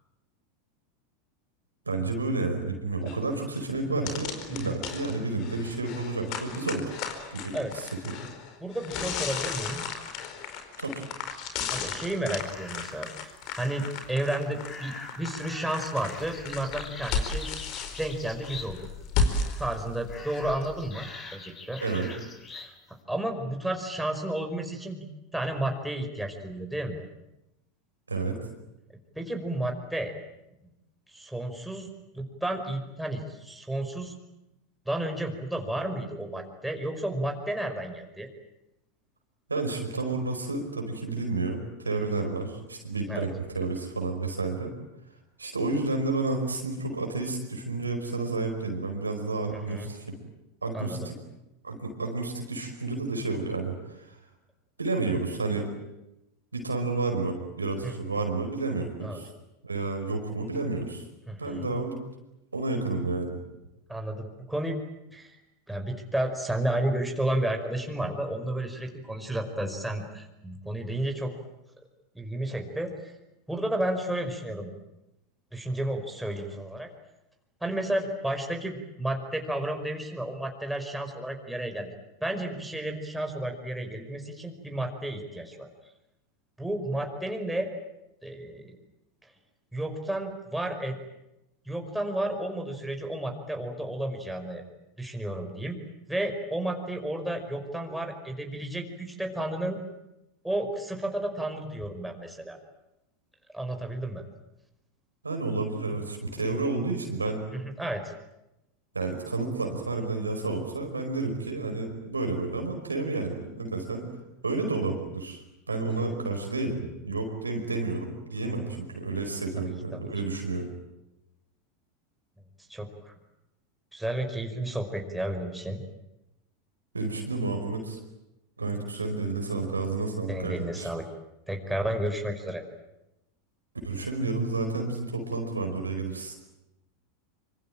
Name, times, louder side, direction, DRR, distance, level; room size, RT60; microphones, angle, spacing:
voice 1, 1.8-7.6 8.0-8.2 10.8-10.9 21.8-22.1 28.1-28.4 39.5-44.7 45.4-50.2 50.6-51.1 51.6-54.2 54.8-55.7 56.5-59.3 59.6-61.0 61.4-62.0 62.5-63.4 105.2-107.4 108.9-114.1 114.4-120.7 126.9-128.0 128.6-130.9 133.8-136.3, right 3 dB, 90° right, 3 dB, 5.0 m, -30 dB
sound 1, 3.1-3.2 3.6-3.7 4.1-20.9, left 5 dB, 50° left, 4.7 m, -34 dB
voice 2, 8.6-9.8 11.7-13.3 13.6-17.5 18.0-18.8 19.6-21.8 22.5-25.1 25.3-27.0 29.2-30.1 31.1-31.9 32.2-34.1 34.9-38.3 43.1-43.3 49.5-49.9 50.7-51.1 57.8-58.2 59.0-59.2 61.3-61.7 63.9-64.8 65.1-65.4 65.7-71.3 72.2-73.1 73.5-74.7 75.5-76.9 77.6-81.9 82.2-85.7 86.6-87.7 88.2-88.8 89.7-91.0 91.7-94.6 95.0-95.8 96.1-99.8 100.4-102.6 103.5-104.3 107.5-108.1 118.6-118.8 119.9-120.1 122.7-123.1 123.9-125.8 130.3-131.1 131.5-132.6, right 1 dB, 5° right, 3 dB, 5.2 m, -32 dB
sound 2, 12.5-13.0 13.5-14.1 14.6-19.0 19.2-19.8 20.1-22.7, left 3 dB, 25° left, 6.7 m, -44 dB
26.0 x 25.0 x 9.1 m, 0.91 s
figure-of-eight pair, 85°, 0 cm